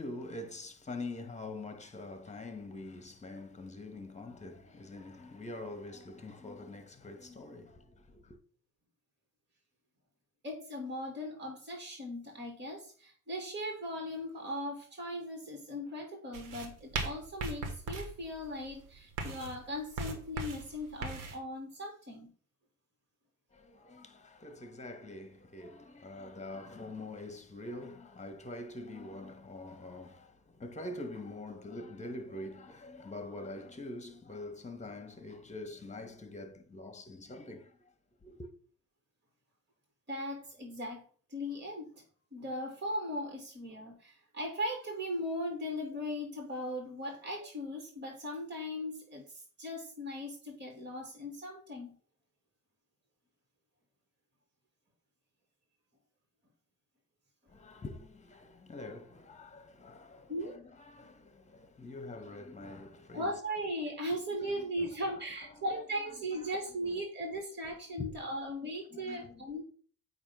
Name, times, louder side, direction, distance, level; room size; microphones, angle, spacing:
voice 1, 0.0-8.4 23.5-37.9 38.2-38.5 57.5-63.3 64.1-65.2 65.6-65.7 66.3-66.6 66.8-67.0 67.3-68.1 68.6-69.6, left 2 dB, 20° left, 1.5 m, -45 dB
voice 2, 10.4-22.3 40.1-41.0 41.3-42.0 42.3-52.0 60.3-60.6 63.1-69.6, equal, 35° right, 2.4 m, -38 dB
sound 1, 16.3-21.4, right 3 dB, 75° right, 1.5 m, -39 dB
8.6 x 2.9 x 5.7 m
supercardioid pair, 70°, 33 cm